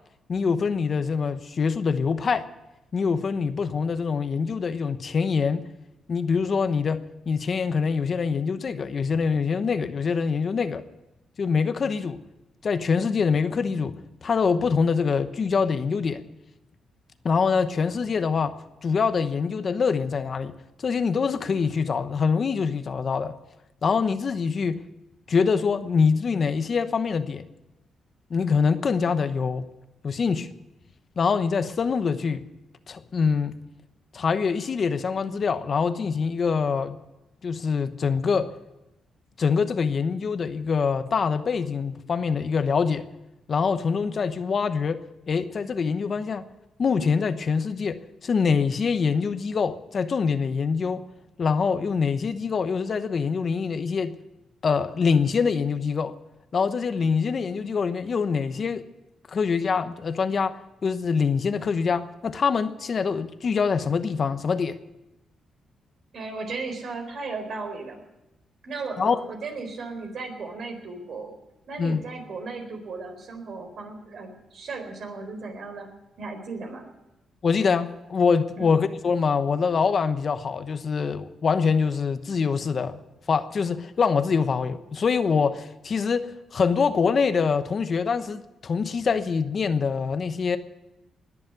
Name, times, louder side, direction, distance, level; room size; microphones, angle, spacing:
voice 1, 0.3-2.5 2.9-5.6 6.1-10.8 11.4-12.2 12.6-14.0 14.2-16.3 17.2-18.6 18.8-20.5 20.8-23.3 23.8-24.8 25.3-27.4 28.3-29.7 30.0-30.5 31.2-32.4 32.9-33.6 34.1-37.0 37.4-38.5 39.4-43.0 43.5-45.0 45.3-46.5 46.8-51.0 51.4-54.1 54.6-56.1 56.5-58.9 59.3-64.8 69.0-69.2 71.8-72.0 77.4-83.0 83.3-90.6, left 5 dB, 50° left, 1.0 m, -24 dB
voice 2, 66.1-68.0 68.6-71.3 71.7-75.9 76.2-76.8 78.6-78.8, right 3 dB, 60° right, 4.1 m, -36 dB
20.0 x 7.3 x 9.4 m
cardioid pair, 90°, 0 cm